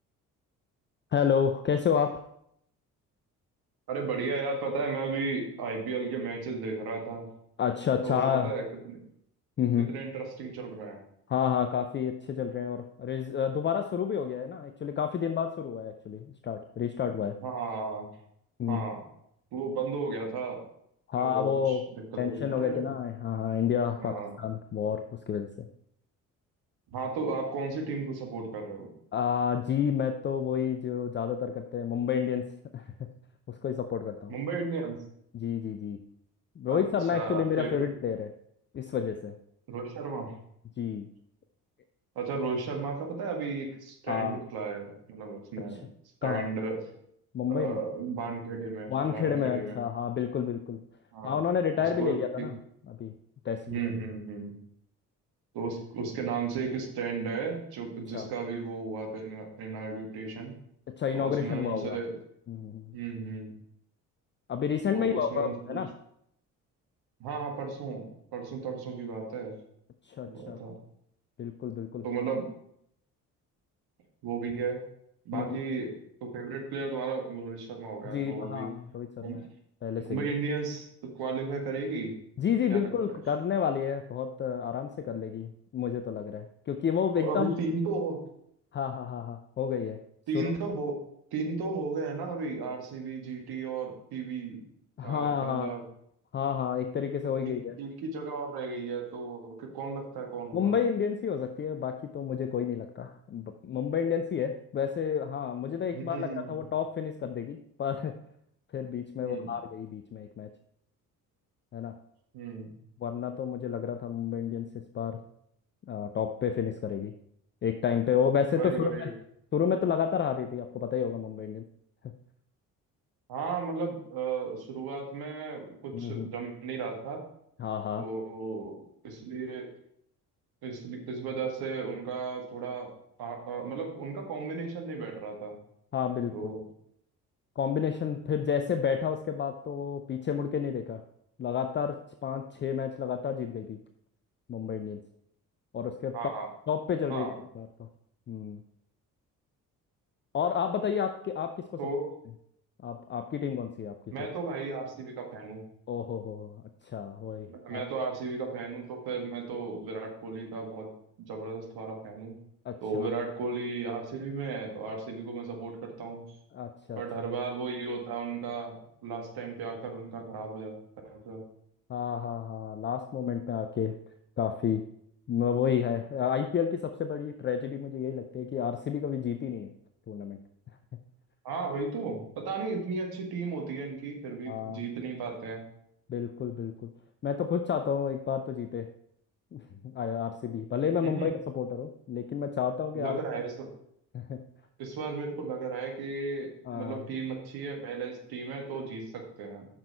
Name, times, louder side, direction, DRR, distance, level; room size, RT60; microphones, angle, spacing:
voice 1, 1.1-2.3 7.6-8.5 9.6-9.9 11.3-17.4 18.6-18.8 21.1-21.9 22.2-25.7 29.1-32.8 33.5-34.3 35.3-36.0 36.6-38.3 38.7-39.4 40.8-41.1 44.1-44.4 46.2-46.5 47.3-47.8 48.9-50.8 51.2-52.5 52.9-53.1 53.4-53.8 58.1-58.3 60.9-62.0 62.5-62.9 64.5-65.9 70.0-70.6 71.4-72.1 75.3-75.6 78.0-79.5 79.8-80.3 82.4-87.5 88.7-90.0 90.3-90.5 95.0-95.8 96.3-97.7 100.5-108.2 108.7-110.5 111.7-112.0 113.0-115.2 115.9-117.1 117.6-119.1 119.5-121.6 125.9-126.3 127.6-128.1 135.9-136.3 137.6-141.0 141.4-143.8 144.5-145.0 145.7-146.2 146.7-147.9 148.3-148.6 150.3-151.8 152.8-154.3 155.9-157.8 162.7-163.1 166.5-167.0 171.9-174.0 174.4-174.9 175.3-179.7 180.1-180.4 184.5-184.8 186.1-186.9 187.2-188.9 189.5-193.2 194.1-194.4 196.7-197.1, left 8 dB, 25° left, 8 dB, 0.5 m, -30 dB
voice 2, 3.9-7.3 8.0-9.0 9.9-11.0 17.4-18.1 18.7-19.0 19.5-20.7 21.1-21.8 22.2-22.9 24.0-24.3 26.9-28.9 34.3-35.0 36.7-36.8 37.1-37.9 39.7-40.3 42.2-45.9 46.2-46.8 47.5-49.8 51.1-51.4 52.0-52.5 53.7-54.5 55.5-60.6 61.1-62.1 62.9-63.5 64.9-65.8 67.2-69.5 70.3-70.7 72.0-72.5 74.2-74.8 75.3-75.9 76.2-78.7 79.2-79.5 80.0-82.1 82.7-83.2 87.2-88.2 90.3-91.0 91.3-94.6 95.0-95.8 97.4-100.8 105.9-106.6 109.2-109.5 112.3-112.7 118.5-119.1 123.3-127.2 128.0-129.7 130.6-132.9 133.2-135.6 136.3-136.6 146.1-146.5 147.1-147.3 151.8-152.1 154.1-155.6 157.5-160.9 161.2-162.3 162.8-166.2 167.0-168.7 169.0-170.8 171.0-171.4 181.4-185.6 191.0-191.3 192.9-193.7 194.8-199.7, right 4 dB, 50° right, 1 dB, 1.9 m, -35 dB
8.8 x 5.9 x 4.4 m, 0.72 s
figure-of-eight pair, 45°, 46 cm